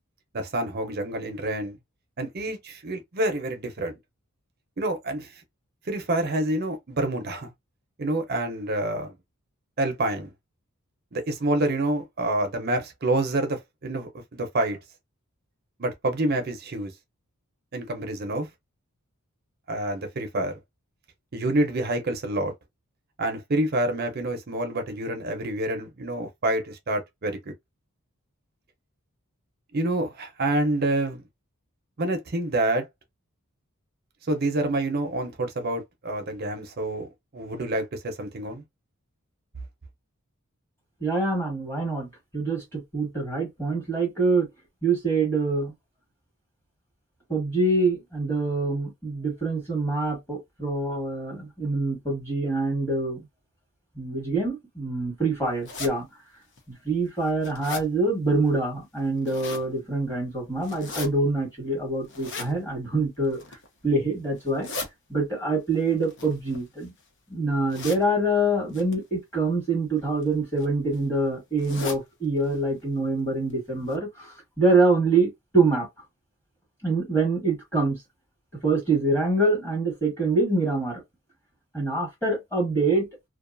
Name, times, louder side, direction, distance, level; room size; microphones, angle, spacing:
voice 1, 0.3-1.8 2.2-4.0 4.8-5.3 5.9-7.5 8.0-9.1 9.8-10.3 11.1-14.8 15.8-16.9 17.7-18.5 19.7-20.6 21.3-22.5 23.2-27.4 29.7-31.2 32.0-32.9 34.3-38.6, right 1 dB, 45° right, 0.6 m, -27 dB
voice 2, 41.0-44.5 44.8-45.7 47.3-53.2 53.9-56.1 56.7-63.4 63.8-64.7 65.1-66.9 67.3-75.9 76.8-78.0 78.6-81.0 81.7-83.1, right 2 dB, 10° left, 1.2 m, -25 dB
sound 1, 55.6-55.9 56.6-56.7 57.1-57.9 59.0-59.7 60.6-61.1 62.1-62.5 63.2-63.7 64.4-64.9 66.0-67.0 67.7-68.0 68.7-68.9 70.0-70.2 70.6-70.7 70.9-71.0 71.6-72.0 72.4-72.5 72.8-72.9 73.5-73.6 73.9-74.0, left 3 dB, 55° left, 0.7 m, -37 dB
2.5 x 2.3 x 2.5 m
head